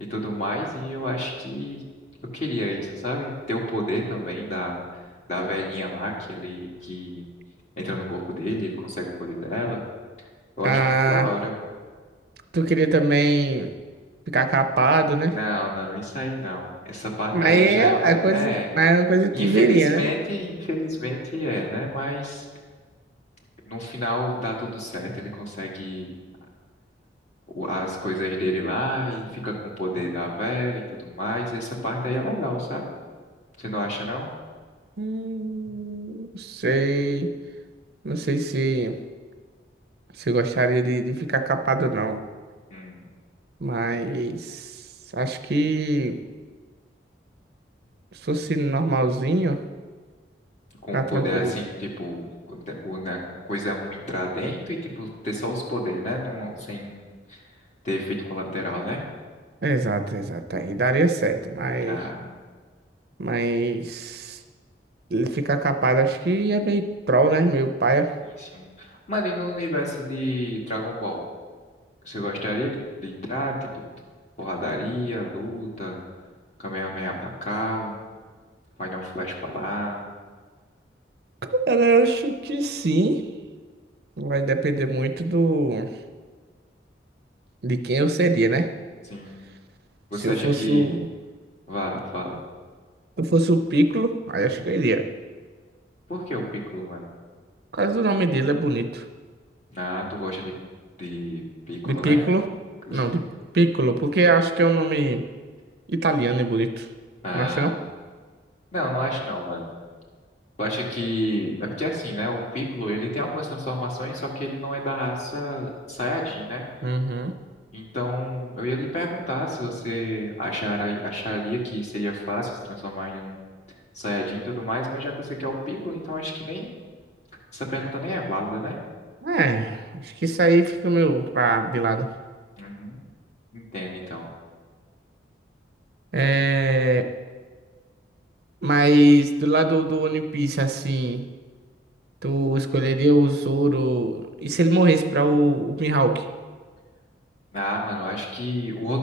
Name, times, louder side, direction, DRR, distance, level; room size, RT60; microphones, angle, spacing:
voice 1, 0.1-1.8 2.3-5.0 5.3-7.2 7.8-9.8 10.2-10.3 10.6-11.5 15.3-18.7 19.3-22.4 23.7-26.1 27.5-32.9 33.6-34.3 42.7-43.1 50.8-57.4 57.8-59.0 61.8-62.2 68.4-71.2 72.0-72.7 73.0-73.7 74.4-76.0 76.6-78.0 78.8-80.1 89.1-89.4 90.1-90.9 91.7-92.4 96.1-97.1 99.7-100.5 101.0-102.2 102.9-103.2 107.2-107.8 108.7-109.7 110.6-117.0 117.7-123.5 123.9-126.8 127.5-128.8 132.6-133.0 133.5-134.3 147.5-149.0, equal, 40° left, -1 dB, 1.6 m, -29 dB
voice 2, 10.6-11.3 12.5-13.7 14.3-15.4 17.3-20.1 35.0-37.3 38.0-38.9 40.2-42.2 43.6-44.7 45.1-46.2 48.2-49.6 50.9-51.5 59.6-62.0 63.2-64.4 65.1-68.1 81.4-83.2 84.2-85.9 87.6-88.7 90.2-91.1 93.2-95.0 97.7-99.0 101.8-102.5 102.9-103.2 103.5-105.2 105.9-106.9 107.3-107.7 116.8-117.4 129.2-132.1 136.1-137.1 138.6-141.2 142.2-146.3, right 2 dB, 55° right, 8 dB, 0.5 m, -22 dB
11.5 x 4.1 x 6.5 m, 1.5 s
head